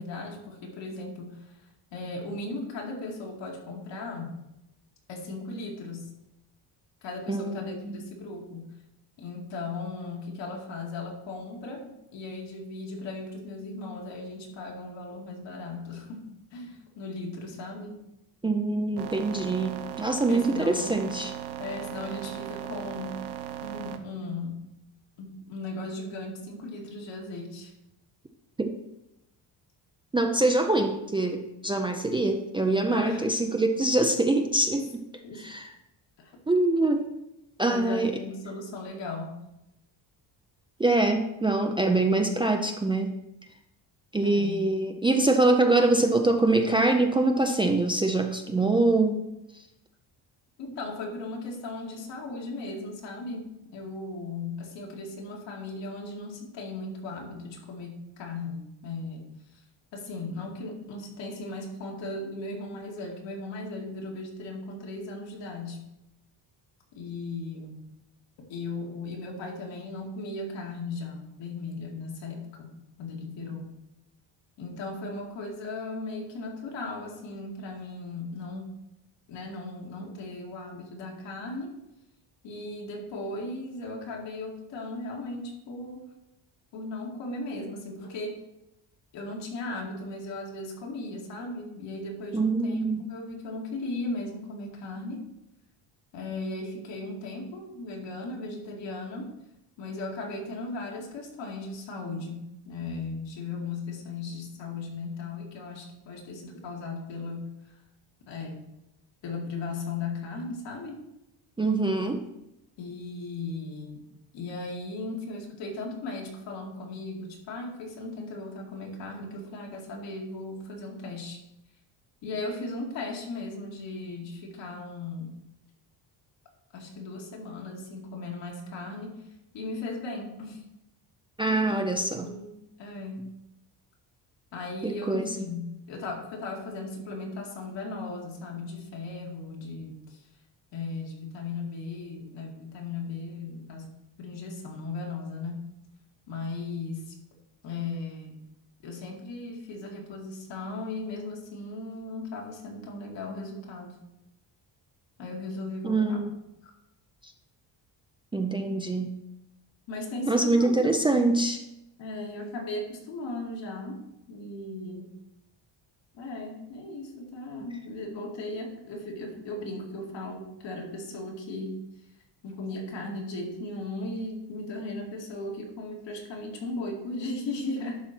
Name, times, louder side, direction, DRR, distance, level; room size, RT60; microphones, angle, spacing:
voice 1, 0.0-1.6 1.9-4.4 5.1-6.1 7.0-8.7 9.2-16.3 16.5-18.0 20.3-21.0 21.6-23.1 23.6-24.6 25.2-27.7 32.9-33.3 35.2-35.5 36.2-36.4 37.7-39.4 44.2-44.7 50.6-59.3 59.9-65.8 66.9-67.8 68.5-72.7 73.0-73.7 74.6-78.7 79.3-81.7 82.4-86.0 86.7-88.4 89.1-95.2 96.1-99.3 99.8-107.5 108.3-108.6 109.2-111.0 112.8-114.0 114.3-121.4 122.2-125.4 126.7-129.2 129.5-130.6 131.6-132.5 132.8-133.2 134.5-140.2 140.7-145.6 146.3-147.1 147.6-148.4 148.8-154.0 155.2-156.2 156.6-156.7 159.9-161.2 162.0-164.0 164.3-165.1 166.1-171.7 172.4-178.0, left 2 dB, 70° left, 0 dB, 2.4 m, -37 dB
voice 2, 7.3-8.0 18.4-21.3 28.6-28.7 30.1-35.0 35.4-35.7 36.5-37.1 37.6-38.1 40.8-43.1 44.1-49.2 92.3-93.1 111.6-112.2 131.4-132.3 134.8-135.4 155.8-156.3 158.3-159.1 160.3-161.6, right 2 dB, 10° right, 4 dB, 0.5 m, -24 dB
sound 1, 19.0-24.0, right 11 dB, 60° right, 0.9 m, -37 dB
11.5 x 4.2 x 6.0 m, 0.88 s
cardioid pair, 145°, 45 cm